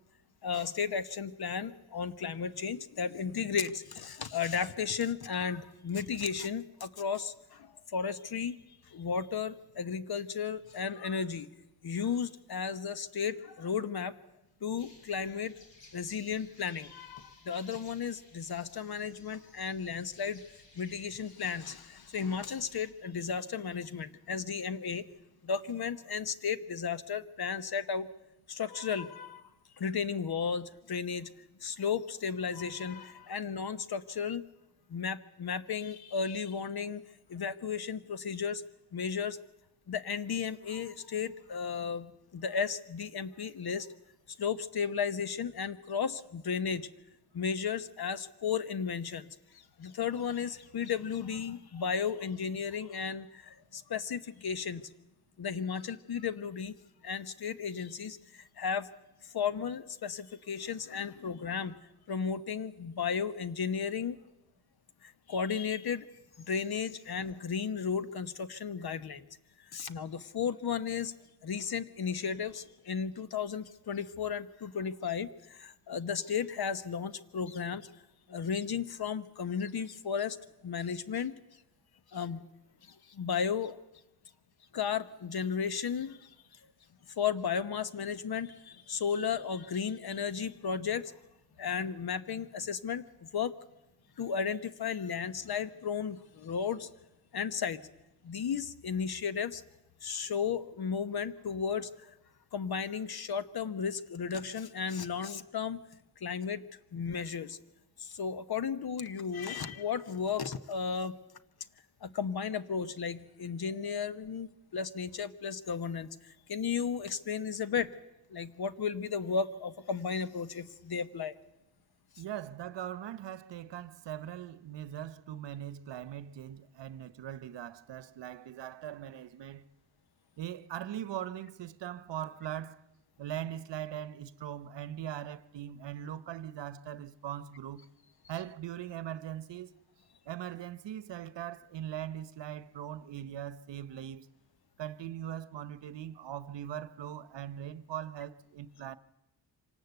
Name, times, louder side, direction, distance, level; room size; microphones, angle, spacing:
voice 1, 0.4-8.6 8.9-11.5 11.8-14.1 14.6-15.6 15.9-20.4 20.7-25.1 25.4-28.1 28.5-29.4 29.8-31.3 31.6-34.5 34.9-37.0 37.3-38.6 38.9-39.4 39.9-43.9 44.3-46.9 47.3-54.9 55.4-56.7 57.0-58.9 59.2-61.8 62.1-64.2 65.0-66.1 66.4-69.2 69.6-71.1 71.4-77.9 78.3-80.4 80.6-81.4 82.1-82.5 82.8-83.8 84.7-86.3 87.2-91.1 91.6-93.5 94.2-96.9 97.3-97.8 98.2-99.6 100.0-102.1 102.5-105.8 106.2-106.6 106.9-107.6 108.0-111.2 112.0-117.9 118.3-121.3, left 6 dB, 60° left, 1.2 m, -34 dB
sound 1, 14.8-22.9, left 2 dB, 85° left, 4.1 m, -59 dB
voice 2, 122.2-129.7 130.4-132.8 133.2-137.9 138.3-139.8 140.3-144.3 144.8-149.0, right 11 dB, 80° right, 0.9 m, -40 dB
25.5 x 18.5 x 8.1 m
cardioid pair, 95°, 42 cm